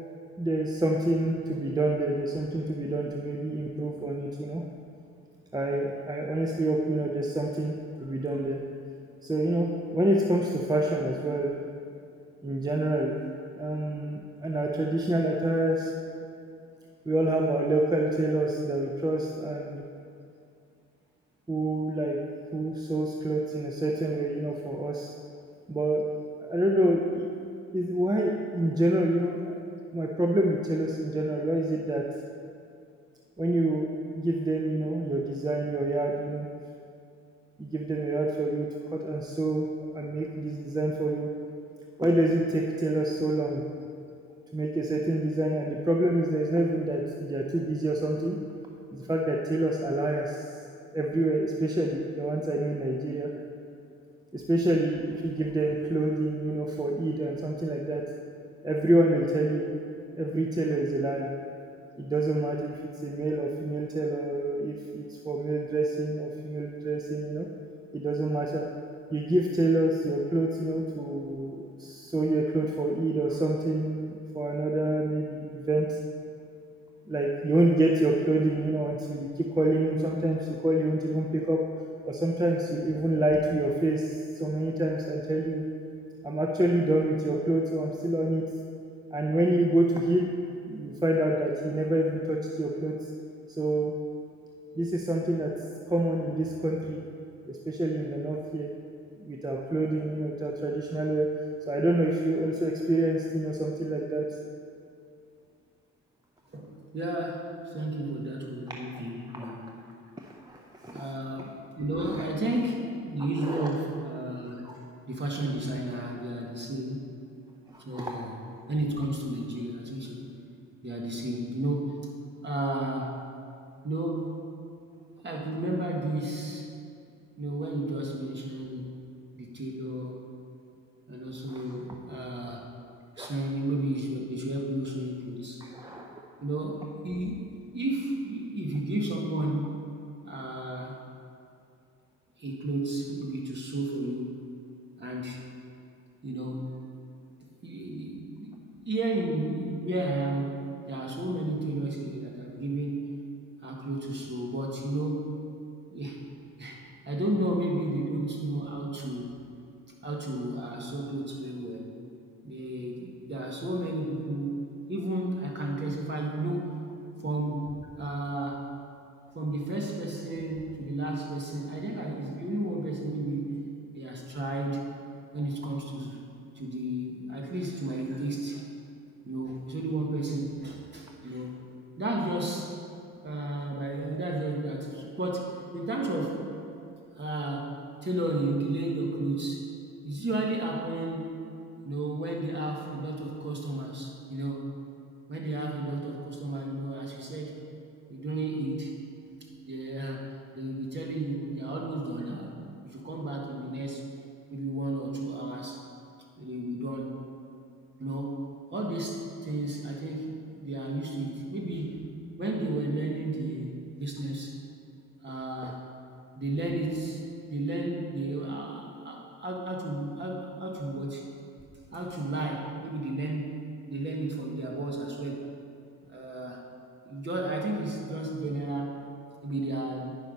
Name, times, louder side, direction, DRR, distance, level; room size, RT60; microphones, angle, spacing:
voice 1, 0.4-4.7 5.5-7.7 8.0-8.6 9.2-11.6 12.4-13.2 13.6-15.9 17.1-19.8 21.5-22.2 22.5-25.1 25.7-26.1 26.4-27.3 27.7-29.5 29.9-32.1 33.4-36.5 37.6-39.7 39.9-41.3 42.0-43.6 44.5-48.4 48.9-50.5 50.9-53.3 54.3-58.0 58.6-59.8 60.1-61.3 62.0-67.5 67.9-68.7 69.1-76.0 77.1-81.6 82.0-85.6 86.2-88.5 89.1-90.3 90.7-93.0 93.5-93.9 94.7-95.5 95.9-97.0 97.5-98.7 99.2-101.3 101.7-104.4 109.3-109.6 110.2-111.1 111.9-112.2 113.4-113.7 114.6-114.7 117.7-118.2 131.5-131.6 133.2-133.3 135.6-136.2 215.6-215.7, right 1 dB, 15° right, 0 dB, 0.6 m, -27 dB
voice 2, 106.5-109.6 110.9-114.7 115.1-117.1 117.9-118.4 118.7-120.3 120.8-122.1 122.4-123.2 123.8-124.4 125.2-126.7 127.4-129.0 129.4-130.2 131.1-132.7 133.2-135.7 136.4-140.0 140.2-141.0 142.4-144.5 145.0-145.4 146.2-146.7 147.4-148.6 148.9-150.6 150.9-153.3 153.6-155.4 155.9-156.2 156.6-156.8 157.0-159.4 160.0-162.0 162.4-166.8 167.2-168.7 169.3-173.6 173.9-174.9 175.3-176.2 176.6-178.7 179.2-181.6 182.0-182.8 183.2-186.5 187.1-187.7 188.0-189.7 190.0-191.4 191.8-194.6 195.3-197.7 198.1-198.9 199.7-204.0 204.5-205.8 206.4-207.2 208.0-208.4 208.7-212.1 212.4-214.6 215.2-215.8 216.4-221.3 221.9-225.5 226.1-226.6 227.1-229.0 229.4-230.2, right 1 dB, 35° right, 0 dB, 1.7 m, -33 dB
9.6 x 5.6 x 5.2 m, 2.4 s
cardioid pair, 90°, 30 cm